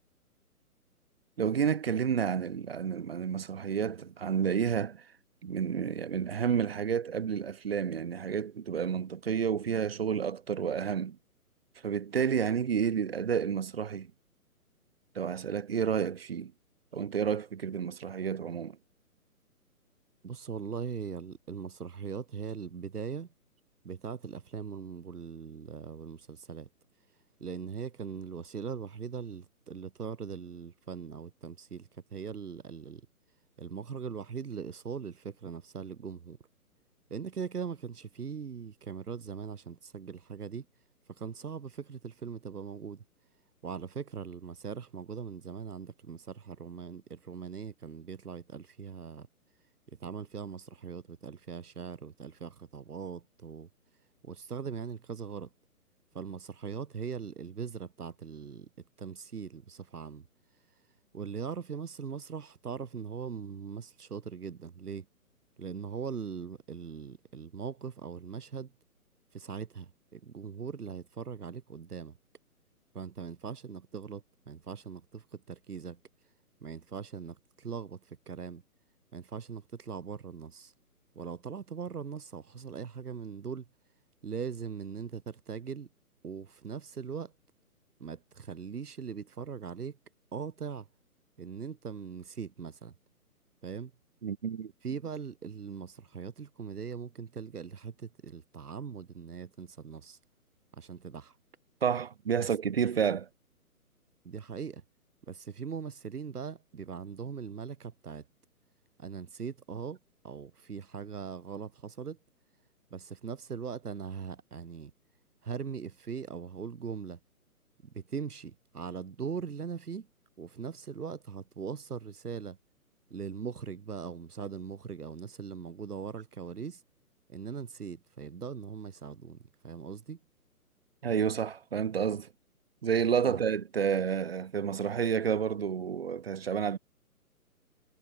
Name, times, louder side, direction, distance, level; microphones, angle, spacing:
voice 1, 1.4-5.0 5.4-11.2 11.8-14.1 15.2-16.5 16.9-18.8 94.2-94.7 101.8-103.3 131.0-132.3 132.8-136.8, right 7 dB, 45° right, 0.5 m, -30 dB
voice 2, 20.2-23.3 23.8-26.7 27.4-33.0 33.6-36.4 37.1-40.7 41.2-43.0 43.6-49.3 50.0-53.7 54.2-55.5 56.1-58.7 59.0-60.2 61.1-65.1 65.6-68.7 69.3-72.2 72.9-76.0 76.6-78.6 79.1-80.7 81.2-83.6 84.2-85.9 86.2-87.3 88.0-90.0 90.3-90.9 91.4-92.9 93.6-93.9 94.8-100.2 100.8-101.4 104.2-104.8 105.3-108.2 109.0-110.0 110.2-112.2 112.9-114.9 115.4-117.2 117.8-120.1 120.4-122.6 123.1-126.8 127.3-129.4 129.6-130.2 133.2-133.4, right 6 dB, 80° right, 1.0 m, -40 dB
figure-of-eight pair, 140°, 45 cm